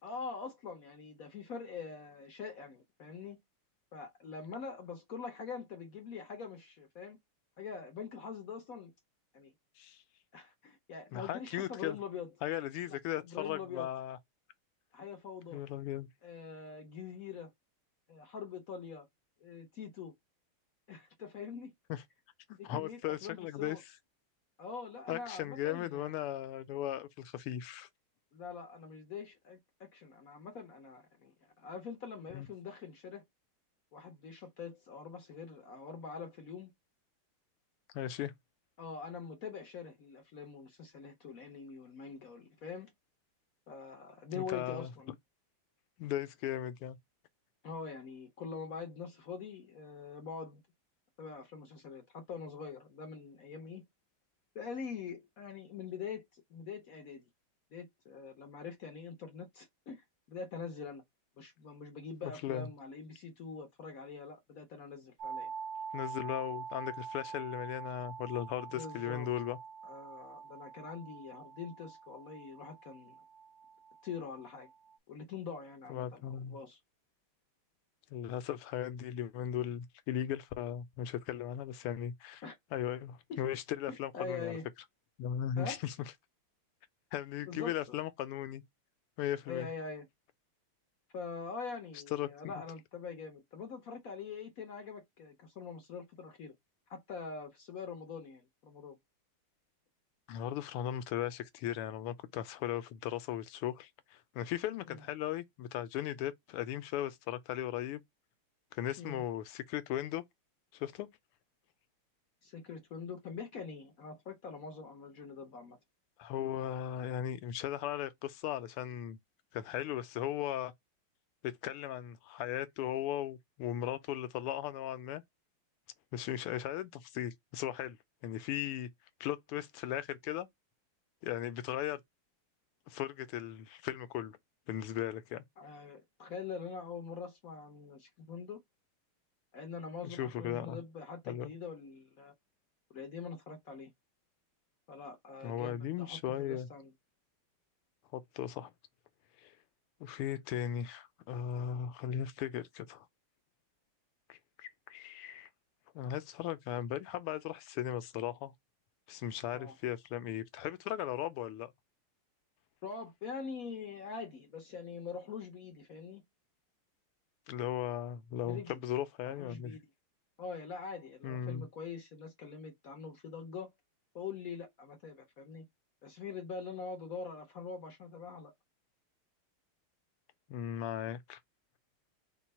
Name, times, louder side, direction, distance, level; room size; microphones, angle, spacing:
voice 1, 0.0-3.4 3.9-7.2 7.6-8.9 9.3-9.5 10.3-12.3 12.9-13.9 14.9-15.6 16.2-17.5 18.1-19.1 19.4-20.1 20.9-21.7 22.6-23.8 24.6-26.1 28.3-33.2 33.9-36.7 38.8-42.9 43.7-45.1 47.6-50.6 51.2-53.8 54.5-57.2 57.7-61.0 61.4-65.5 68.7-69.3 69.8-73.1 74.0-74.7 75.1-76.2 76.5-76.8 82.4-82.5 83.3-83.4 83.9-84.7 85.6-85.8 87.4-88.0 89.5-90.1 91.1-96.5 96.9-99.0 104.9-105.0 109.0-109.2 112.4-115.8 135.6-138.6 139.5-142.3 142.9-143.9 144.9-146.9 159.5-159.7 162.8-166.2 168.5-168.8 169.2-169.8 170.4-173.7 174.1-175.6 176.0-178.5, left 5 dB, 65° left, 0.9 m, -44 dB
voice 2, 11.1-12.0 12.4-14.2 15.5-16.1 21.9-22.0 22.5-23.8 25.1-27.9 32.3-32.5 37.9-38.3 44.4-44.9 46.0-47.0 62.2-62.7 65.9-69.6 75.9-76.6 78.1-82.4 82.7-84.6 85.2-85.9 87.1-88.6 89.2-89.7 92.1-92.5 100.3-108.0 108.7-110.2 110.7-111.1 116.2-119.2 119.5-120.7 121.4-125.2 126.1-128.0 128.2-128.9 129.2-130.5 131.2-132.0 132.9-134.4 134.7-135.4 140.0-140.8 141.3-141.5 145.4-146.7 148.1-148.7 149.4-149.5 150.0-153.1 154.3-155.5 155.9-158.5 159.1-161.7 167.5-169.8 171.2-171.6 180.5-181.4, left 11 dB, 85° left, 1.5 m, -37 dB
sound 1, 65.2-75.0, right 6 dB, 65° right, 1.5 m, -46 dB
4.4 x 2.3 x 4.1 m
omnidirectional pair, 2.4 m